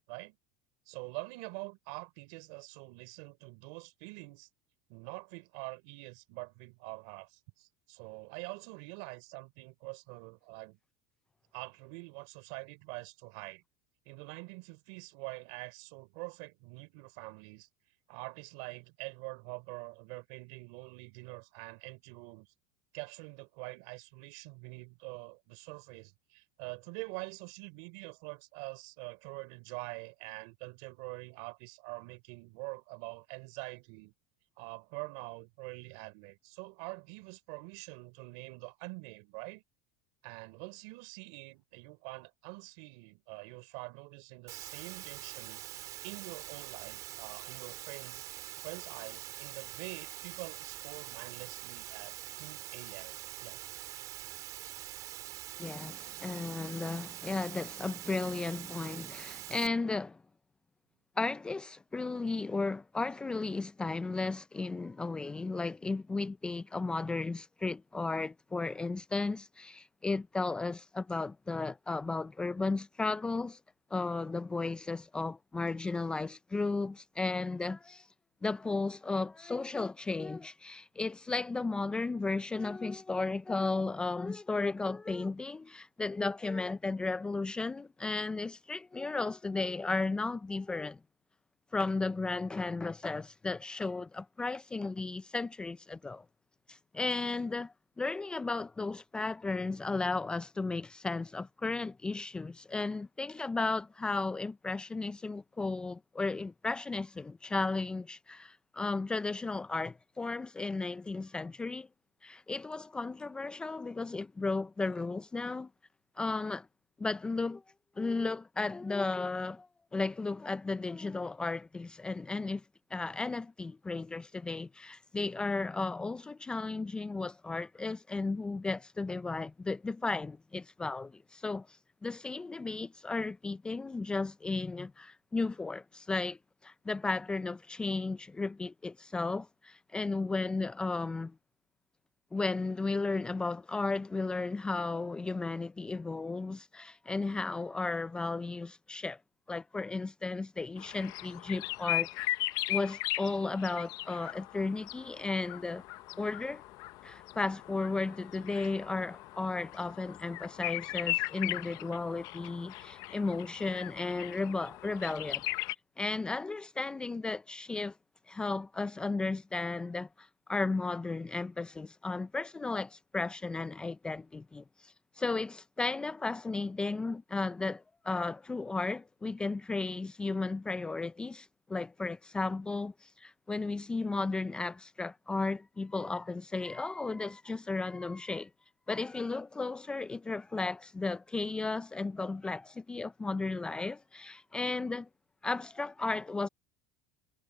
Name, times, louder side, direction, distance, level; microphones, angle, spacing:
voice 1, 0.9-4.5 4.9-10.8 11.5-13.6 14.0-17.7 18.1-22.5 22.9-34.1 34.6-39.6 40.2-48.3 48.6-53.6, right 29 dB, 70° right, 4.4 m, -45 dB
Water, 44.5-59.7, right 14 dB, 45° right, 5.2 m, -44 dB
voice 2, 55.6-60.2 61.2-73.6 73.9-78.1 78.4-91.0 91.7-96.2 96.7-111.9 112.2-115.7 116.2-116.7 117.0-117.6 118.0-122.6 122.9-131.8 132.0-141.3 142.3-149.2 149.5-152.3 152.7-155.8 156.2-156.6 157.0-165.4 166.0-168.0 168.3-188.5 188.9-195.1 195.4-196.5, left 3 dB, 10° left, 0.5 m, -34 dB
sound 1, 150.8-165.7, left 18 dB, 50° left, 0.7 m, -38 dB
supercardioid pair, 145°, 8 cm